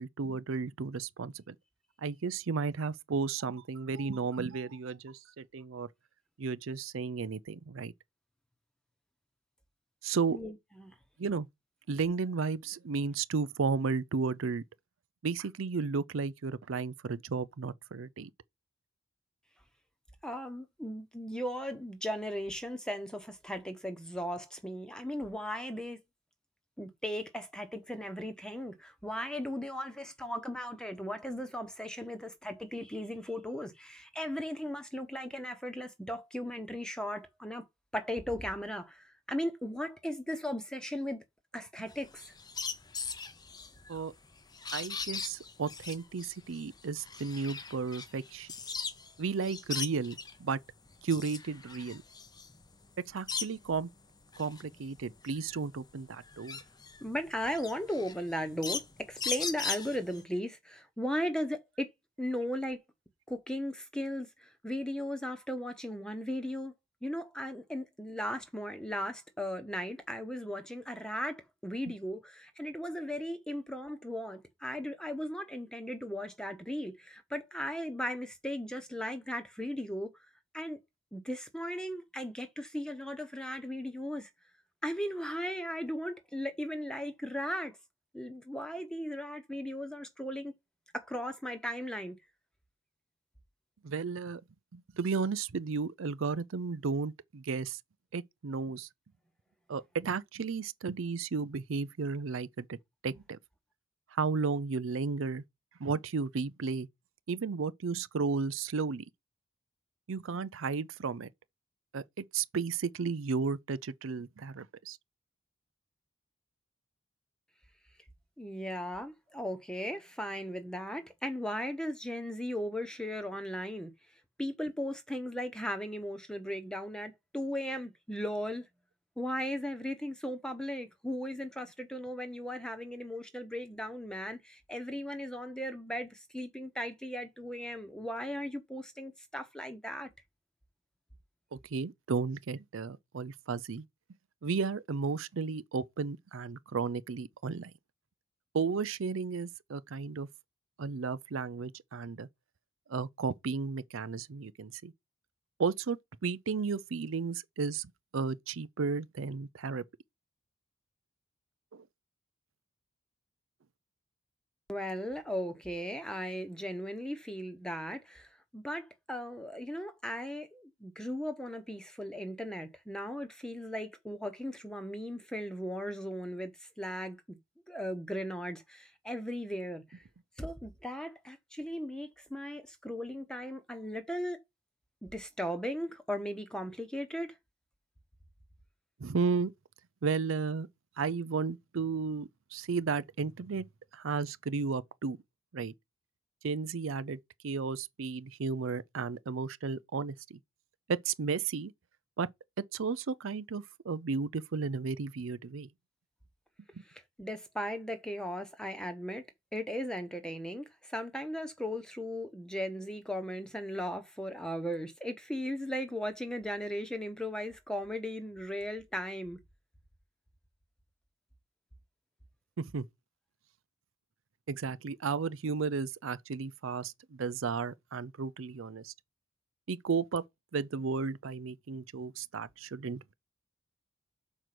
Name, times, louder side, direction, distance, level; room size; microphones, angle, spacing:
voice 1, 0.0-1.6 2.0-5.9 6.4-7.9 10.0-10.4 11.2-11.5 11.9-14.6 15.2-18.3 43.9-44.1 44.7-48.5 49.2-50.6 51.0-52.0 53.1-53.9 54.4-56.6 71.9-72.0 93.8-94.4 94.7-97.8 98.1-98.9 99.7-102.8 103.0-103.4 104.1-105.4 105.8-106.9 107.3-109.0 110.1-111.3 111.9-115.0 141.5-143.8 144.4-147.7 148.5-150.3 150.8-152.3 152.9-154.9 155.6-159.8 161.7-161.8 189.0-189.5 190.0-190.7 191.0-193.7 193.9-195.2 195.5-195.7 196.4-197.2 197.4-200.4 200.9-201.7 202.2-202.3 202.7-205.7 222.6-222.9 224.5-228.9 229.7-230.2 230.5-233.1, right 5 dB, 75° right, 0.5 m, -33 dB
voice 2, 10.3-10.9 20.2-26.0 26.8-37.6 37.9-41.2 41.5-42.2 57.0-61.9 62.2-62.8 63.3-66.7 67.0-80.1 80.5-80.8 81.1-84.3 84.8-87.8 88.1-90.5 90.9-92.2 118.4-123.9 124.4-128.6 129.2-140.1 164.7-168.3 168.5-177.4 177.7-180.0 180.4-184.4 185.0-187.3 206.8-209.2 209.5-219.4, equal, 5° left, 1.0 m, -37 dB
sound 1, 41.9-49.1 49.4-50.4 50.9-53.8 54.2-60.2, left 5 dB, 20° left, 0.7 m, -39 dB
6.5 x 4.6 x 5.9 m
head